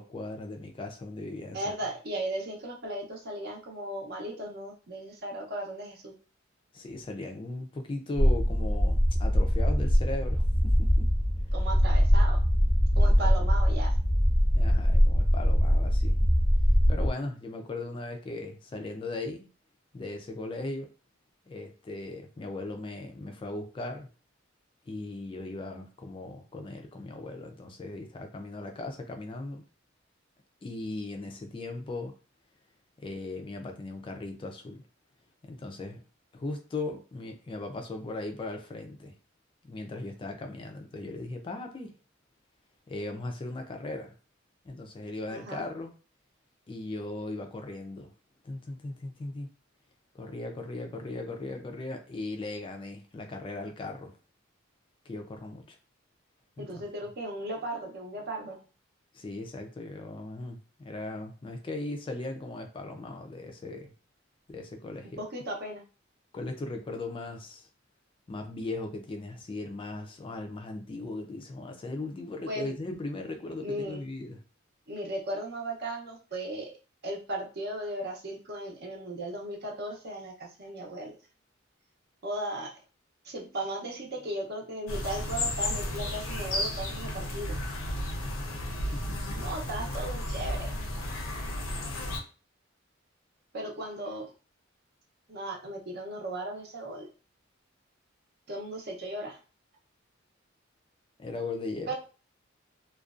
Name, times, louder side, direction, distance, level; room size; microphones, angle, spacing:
voice 1, 0.0-1.6 6.7-11.1 13.0-13.3 14.5-16.2 16.9-19.5 19.9-20.9 21.5-24.1 24.9-29.6 30.6-32.1 33.0-34.8 35.4-36.0 36.3-39.1 39.6-41.9 42.9-44.1 44.6-45.9 46.7-48.1 48.4-49.5 50.1-54.2 55.1-55.8 56.6-56.8 59.1-63.9 64.5-65.2 66.3-67.7 68.3-74.4 88.9-89.4 101.2-101.9, left 2 dB, 25° left, 0.3 m, -38 dB
voice 2, 1.5-6.1 11.5-12.4 13.0-14.0 45.3-45.6 56.6-58.6 65.2-65.8 72.5-72.7 73.6-74.0 74.9-76.7 77.0-81.1 82.2-82.7 83.2-87.6 89.3-90.7 93.5-94.3 95.3-97.1 98.5-99.4 101.9-102.0, right 1 dB, 55° right, 0.7 m, -36 dB
sound 1, 8.1-17.1, equal, 20° right, 0.8 m, -23 dB
sound 2, 84.9-92.2, left 1 dB, 85° left, 0.6 m, -33 dB
2.4 x 2.2 x 2.4 m
head